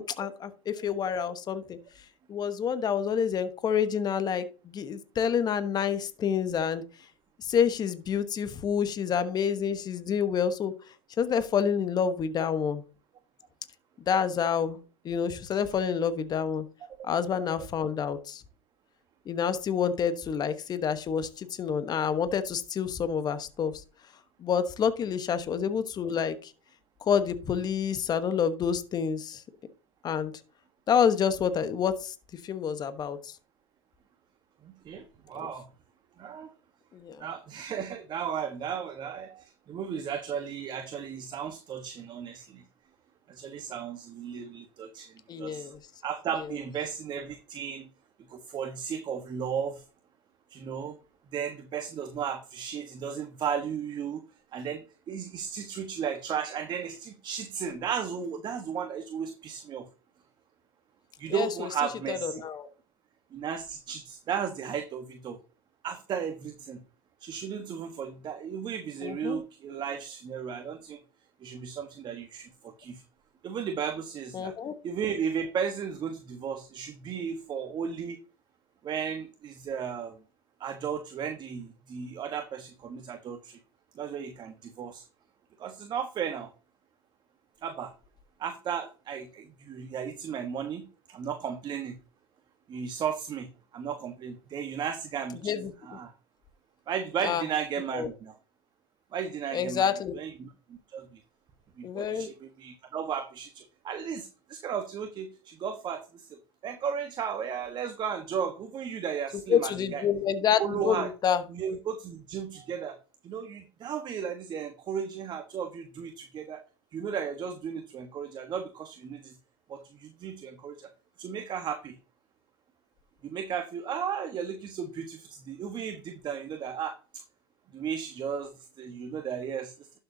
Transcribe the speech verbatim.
Efewara or something. He was one that was always encouraging her, like gi- telling her nice things and say she's beautiful, she's amazing, she's doing well. So she started falling in love with that one. That's how, you know, she started falling in love with that one. Her husband now found out. He now still wanted to like say that she was cheating on her, wanted to steal some of her stuffs. But luckily sha, she was able to like call the police and all of those things. And that was just what I, what the film was about. Okay. Wow. Ah, Yeah. That that one that, one- that the movie is actually actually it sounds touching. Honestly, actually sounds really really touching because Yes. after Yes. investing everything, you could for the sake of love, you know, then the person does not appreciate, it doesn't value you, and then he, he still treats you like trash, and then he's still cheating. That's the- that's the one that used to always piss me off. You don't Yes, so even he still have cheated on mercy. her. You now still cheat. That's the height of it all. After everything, she shouldn't even for that. Even if it's a Mm-hmm. real life scenario, I don't think it should be something that you should forgive. Even the Bible says that Mm-hmm. even if a person is going to divorce, it should be for only when it's uh, adultery, when the the other person commits adultery. That's when you can divorce because it's not fair now. Abba, after I you, you are eating my money, I'm not complaining. You insult me, I'm not complaining. Then you now still gonna be cheating. Gave- Ah, why why did you Ah, not get no. married now? Why did you not get married Exactly. when you you just be be body Very. shape, maybe you can over appreciate you. At least this kind of thing, okay, she got fat. Listen, encourage her. "Oh, yeah, let's go and jog. Even you that you're To go slim to as a the guy, gym, exactly, follow go her. with her. You go to the gym together. You know, you that way like this, you're encouraging her. Two of you do it together. You know that you're just doing it to encourage her, not because you need it, but you do it to encourage her to make her happy. You make her feel ah you're looking so beautiful today, even if deep down you know that ah the way she just you know that yes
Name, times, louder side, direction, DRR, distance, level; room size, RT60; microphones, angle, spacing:
voice 1, 0.0-1.8 2.3-6.8 7.4-10.7 11.2-12.8 14.1-14.8 15.0-16.6 17.0-18.4 19.3-23.7 24.4-26.5 27.0-29.4 30.0-30.3 30.9-32.1 32.4-33.3 35.3-35.5 36.9-37.3 45.3-45.8 61.3-61.7 62.1-62.7 69.0-69.4 74.3-74.8 95.4-96.0 97.2-97.4 97.9-98.1 99.5-100.2 101.8-102.3 109.5-111.4, left 7 dB, 30° left, 12 dB, 1.2 m, -28 dB
voice 2, 34.6-35.6 36.2-36.5 37.2-42.6 43.3-45.7 46.0-47.9 48.3-49.8 50.5-51.0 51.3-54.2 54.5-59.9 61.2-62.4 63.3-65.4 65.8-66.8 67.2-71.0 71.4-73.0 73.4-74.5 74.8-78.2 78.8-80.2 80.6-83.6 83.9-85.0 85.6-86.5 87.6-87.9 88.4-92.0 92.7-95.5 95.8-96.1 96.9-98.3 99.1-101.2 101.8-110.0 110.6-111.1 111.5-113.0 113.2-116.6 116.9-119.4 119.7-120.9 121.2-121.9 123.2-127.2 127.7-128.5 128.8-129.9, right 7 dB, 30° right, 7 dB, 1.3 m, -35 dB
11.5 x 6.9 x 2.8 m, 0.34 s
hypercardioid pair, 105°, 14 cm